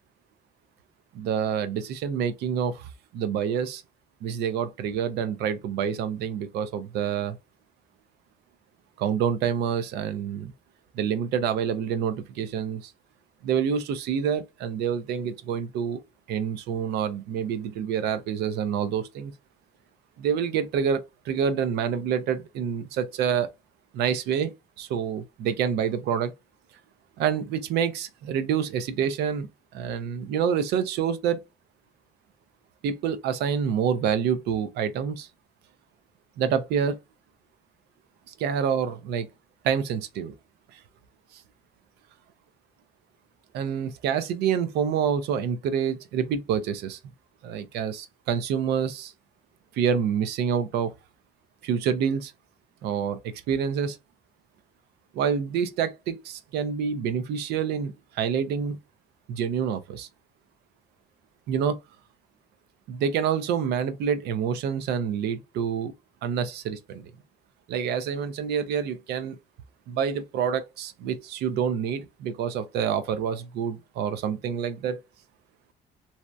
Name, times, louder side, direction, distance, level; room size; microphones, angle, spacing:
voice 1, 1.1-3.8 4.2-7.4 9.0-10.5 10.9-12.9 13.4-16.0 16.3-19.3 20.2-23.5 23.9-24.5 24.8-26.3 27.2-31.4 32.8-35.3 36.4-37.0 38.3-39.3 39.6-40.3 40.7-40.8 41.3-41.4 43.5-47.0 47.4-49.1 49.7-50.9 51.6-52.3 52.8-54.0 55.1-58.8 59.3-60.1 61.5-61.8 62.9-65.9 66.2-67.1 67.7-69.4 69.9-75.0, right 7 dB, 80° right, 0.4 m, -27 dB
2.7 x 2.0 x 2.2 m
cardioid pair, 110°, 17 cm